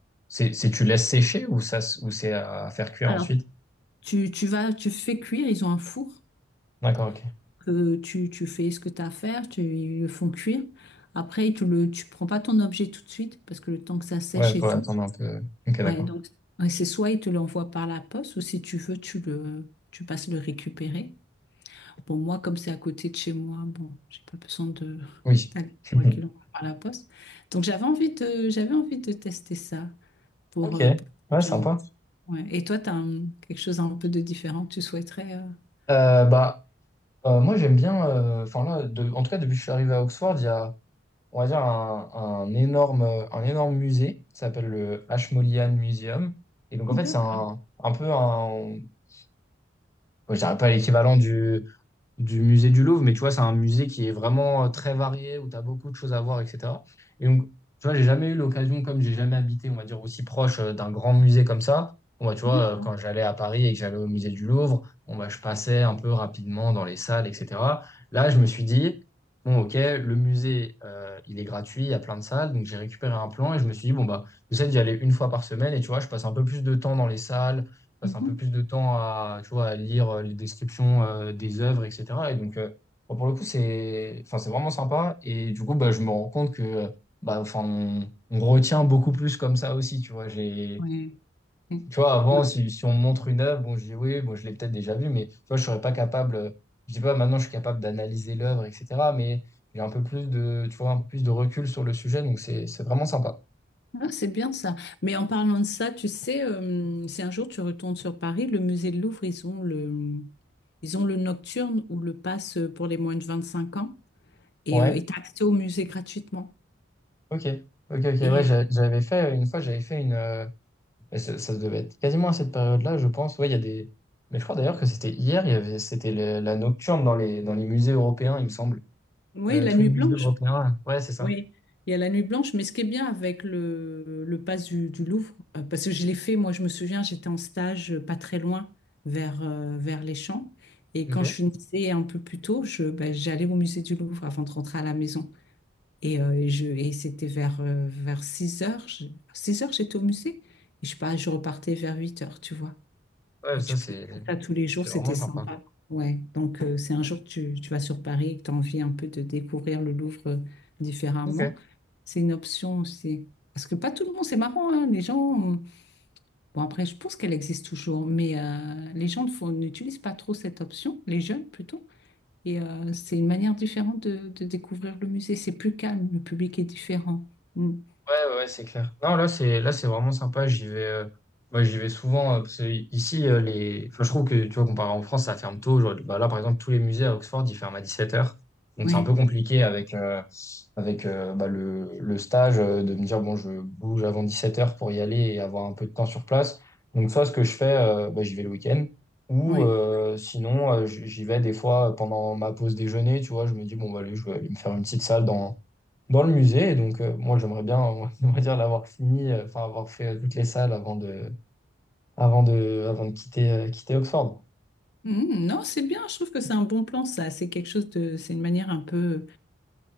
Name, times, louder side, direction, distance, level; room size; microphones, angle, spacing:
voice 1, 0.3-3.4 6.8-7.3 14.3-16.1 25.2-25.5 25.8-26.2 30.6-31.0 31.3-31.8 35.9-36.6 37.2-40.7 41.3-46.4 46.7-49.2 50.3-51.6 52.2-56.8 57.2-57.5 57.8-61.9 62.2-64.8 65.1-68.9 69.4-77.7 78.0-82.7 83.1-86.9 87.2-90.8 91.9-96.5 96.9-99.4 99.7-103.4 114.7-115.0 117.3-117.6 117.9-120.5 121.1-123.9 124.3-128.8 129.5-131.3 141.1-141.4 153.4-154.3 154.9-155.5 161.3-161.5 178.1-181.1 181.5-188.3 188.8-196.6 196.9-198.9 199.3-205.5 206.1-211.4 212.2-214.4, left 1 dB, 15° left, 0.6 m, -24 dB
voice 2, 4.0-6.2 7.7-14.8 15.8-16.2 16.6-21.1 21.6-25.2 25.5-25.7 26.0-30.0 30.6-30.9 31.5-31.7 32.3-35.6 46.9-47.4 62.5-62.9 78.0-78.4 90.8-91.2 91.7-91.9 92.3-92.5 103.9-110.3 110.8-113.9 114.7-116.5 118.2-118.6 129.3-130.3 131.2-131.5 131.9-138.7 139.0-145.3 146.0-150.4 150.8-152.7 153.6-153.7 154.1-155.6 155.9-161.5 162.1-163.3 163.6-165.8 166.5-171.8 172.4-177.3 177.5-177.8 188.8-189.1 199.5-199.7 215.0-219.4, left 2 dB, 60° left, 0.8 m, -28 dB
16.5 x 7.2 x 4.3 m
head